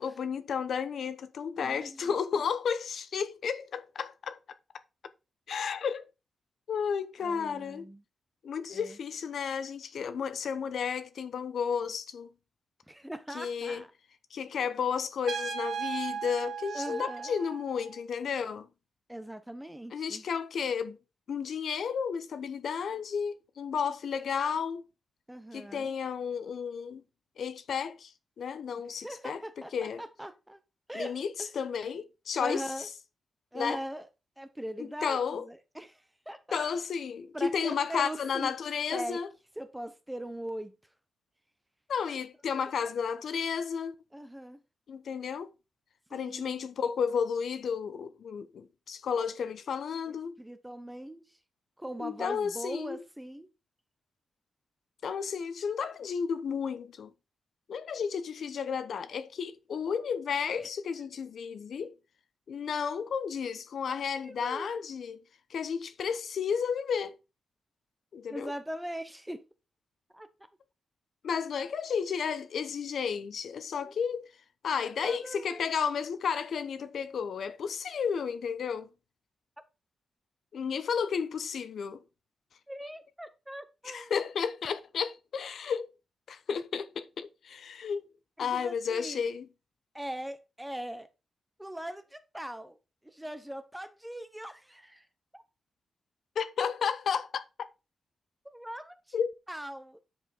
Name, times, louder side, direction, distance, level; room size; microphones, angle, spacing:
voice 1, 0.0-4.4 5.5-6.1 6.7-7.9 8.4-12.3 13.3-13.8 14.3-18.7 19.9-21.0 21.3-24.8 25.5-27.0 27.4-28.1 28.4-29.4 29.7-30.0 30.9-32.9 33.5-33.8 34.8-35.4 36.5-39.3 41.9-43.9 44.9-45.5 46.1-50.3 52.0-53.0 55.0-57.1 57.7-61.9 62.5-65.2 65.5-67.1 68.1-68.5 71.2-74.3 74.6-78.9 80.5-82.0 83.8-85.9 86.3-88.1 88.4-89.5 96.3-97.4 99.1-99.3, left 6 dB, 65° left, 0.9 m, -32 dB
voice 2, 1.6-2.4 7.2-8.0 8.7-9.0 12.9-13.9 16.7-17.3 19.1-20.3 25.3-25.9 28.9-30.6 30.9-31.5 32.4-32.9 33.5-34.1 34.4-36.6 37.3-38.6 38.9-39.2 39.6-40.7 42.6-42.7 44.1-44.6 46.1-46.6 50.1-51.4 51.8-53.5 60.6-60.7 64.2-64.7 68.3-69.5 70.1-70.3 73.8-74.0 75.0-75.7 82.7-84.1 88.4-89.2 89.9-91.1 91.6-92.8 93.0-95.1 95.3-95.4 98.4-99.1 99.5-100.0, right 1 dB, 5° right, 0.8 m, -41 dB
Trumpet, 15.3-17.9, right 7 dB, 75° right, 1.6 m, -36 dB
9.5 x 5.1 x 4.1 m
wide cardioid pair, 150°, 0 cm